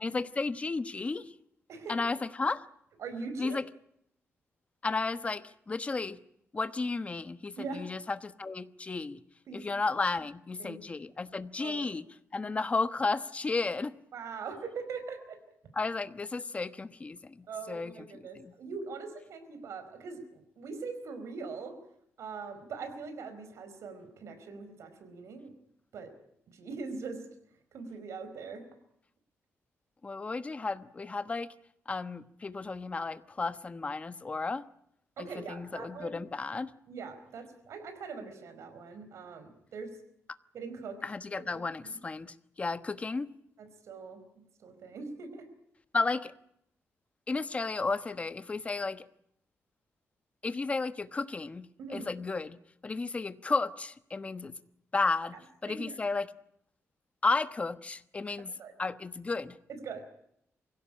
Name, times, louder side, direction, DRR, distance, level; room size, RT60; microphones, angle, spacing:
voice 1, 0.0-1.3 1.9-2.7 3.4-3.6 4.8-6.2 6.5-9.2 9.5-12.0 12.3-13.9 15.7-18.5 30.0-31.5 31.9-34.7 35.2-36.7 41.0-43.3 45.9-46.3 47.3-49.0 50.4-52.6 52.8-54.6 54.9-55.4 55.6-56.3 57.2-58.5 58.8-59.6, left 3 dB, 25° left, 12 dB, 1.2 m, -33 dB
voice 2, 3.0-3.6 7.6-7.8 9.5-9.6 10.6-10.8 11.6-11.8 14.1-15.4 17.5-21.8 22.2-25.5 25.9-26.1 26.5-27.3 27.7-28.7 35.2-36.2 36.9-39.9 40.5-41.0 41.8-42.0 43.6-45.5 51.8-52.1 55.7-55.9 58.6-58.7 59.7-60.1, right 4 dB, 75° right, 8 dB, 4.6 m, -42 dB
24.5 x 16.5 x 10.0 m, 0.73 s
cardioid pair, 120°, 5 cm